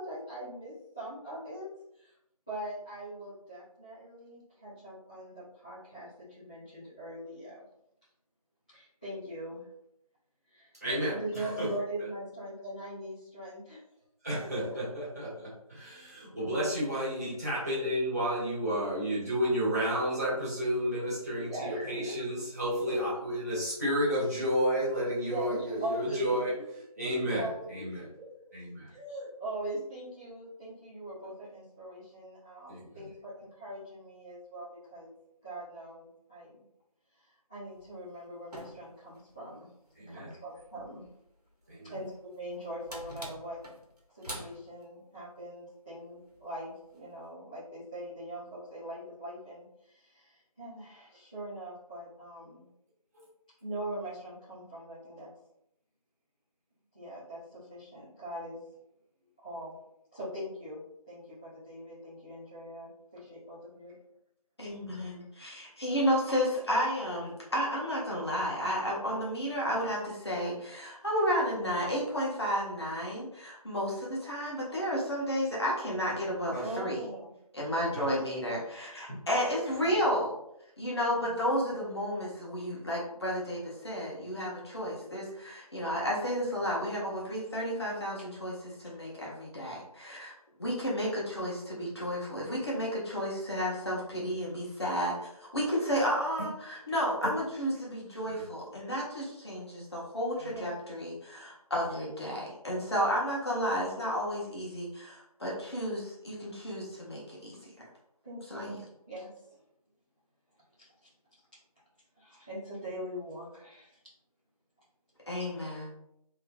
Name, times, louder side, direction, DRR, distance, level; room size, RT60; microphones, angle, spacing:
voice 1, 0.0-1.7 2.0-2.1 2.5-7.6 8.7-9.6 10.5-13.8 14.3-14.4 14.7-14.8 21.5-22.2 22.9-23.0 25.2-26.4 27.4-27.9 28.2-28.3 28.9-35.1 35.4-36.6 37.2-39.7 40.1-41.0 41.8-43.6 44.1-52.7 53.6-55.3 56.9-58.6 59.4-59.7 60.1-60.8 61.1-64.0 76.6-77.3 79.1-79.2 100.5-100.8 108.2-108.8 109.1-109.5 110.8-110.9 112.2-114.0, right 1 dB, 15° left, -16 dB, 0.7 m, -41 dB
voice 2, 10.8-11.8 14.2-26.5 27.0-28.1 28.5-28.9 32.7-33.0 40.0-40.3 41.7-41.9 64.9-65.0 76.5-76.6 77.9-78.0 98.3-98.4, equal, 25° right, -9 dB, 1.3 m, -31 dB
sound 1, 37.7-38.1 38.5-39.5 39.8-40.0 40.3-41.1 41.5-41.6 42.1-44.9 46.3-46.6 46.9-47.1, right 1 dB, 85° right, 1.0 m, -46 dB
voice 3, 64.6-77.0 77.5-80.3 80.8-107.9 108.5-108.8 115.3-115.9, equal, 45° left, -5 dB, 1.2 m, -32 dB
3.8 x 3.1 x 2.3 m, 0.77 s
figure-of-eight pair, 170°, 20 cm